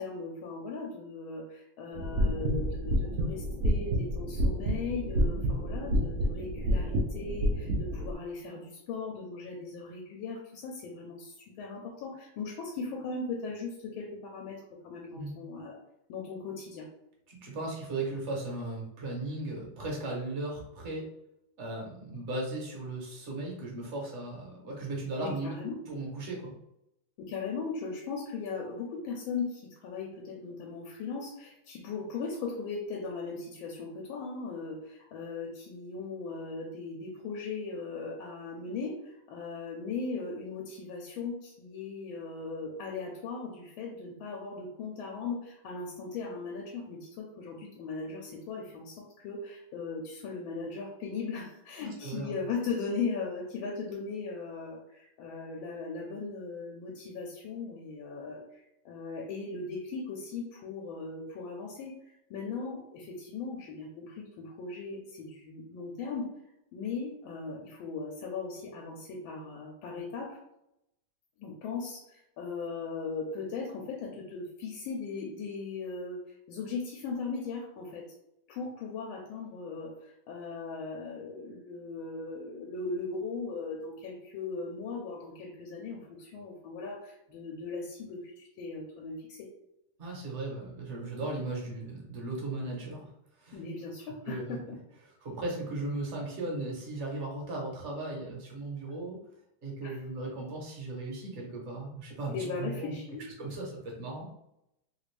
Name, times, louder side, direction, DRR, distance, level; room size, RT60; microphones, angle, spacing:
voice 1, 0.0-15.8 16.1-16.9 25.2-25.8 27.2-66.3 66.7-70.4 71.4-78.1 78.5-89.5 93.5-94.8 99.8-100.0 102.3-103.2, left 4 dB, 85° left, -1 dB, 1.4 m, -38 dB
sound 1, 1.9-8.1, equal, 85° right, 0.7 m, -29 dB
voice 2, 17.3-21.1 21.6-25.5 25.9-26.5 51.8-52.4 90.0-93.1 93.4-93.6 94.2-94.6 95.0-99.2 99.6-102.9 103.4-104.3, right 2 dB, 45° right, -1 dB, 1.0 m, -37 dB
3.3 x 2.5 x 3.2 m, 0.82 s
omnidirectional pair, 2.2 m